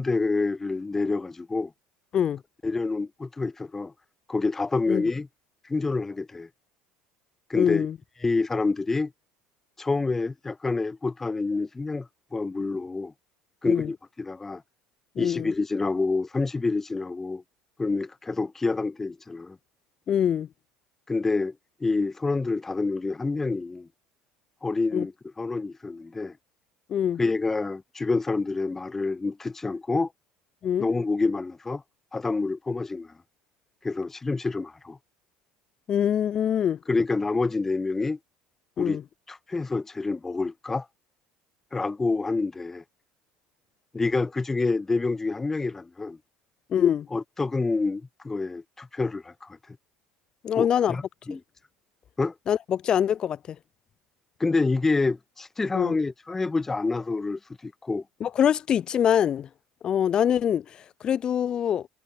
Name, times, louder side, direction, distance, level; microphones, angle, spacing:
voice 1, 0.0-1.7 2.6-3.9 4.3-5.3 5.6-6.5 7.5-7.9 8.2-9.1 9.8-13.1 13.6-14.6 15.2-17.4 17.8-19.6 21.1-21.5 21.8-23.9 24.6-25.1 25.4-26.3 27.2-30.1 30.8-31.8 32.1-33.1 33.8-35.0 36.9-38.2 38.8-39.0 39.3-40.9 41.7-42.8 43.9-46.2 47.1-49.6 50.6-51.0 51.3-51.4 52.2-52.3 54.4-58.0, left 3 dB, 15° left, 4.6 m, -27 dB
voice 2, 7.5-8.0 13.6-13.9 15.2-15.5 20.1-20.5 24.9-25.1 26.9-27.2 30.6-30.9 35.9-36.8 38.8-39.0 46.7-47.1 50.4-51.0 52.5-53.6 55.7-56.0 58.2-59.5 59.8-61.9, left 9 dB, 40° left, 2.7 m, -24 dB
supercardioid pair, 115°, 2 cm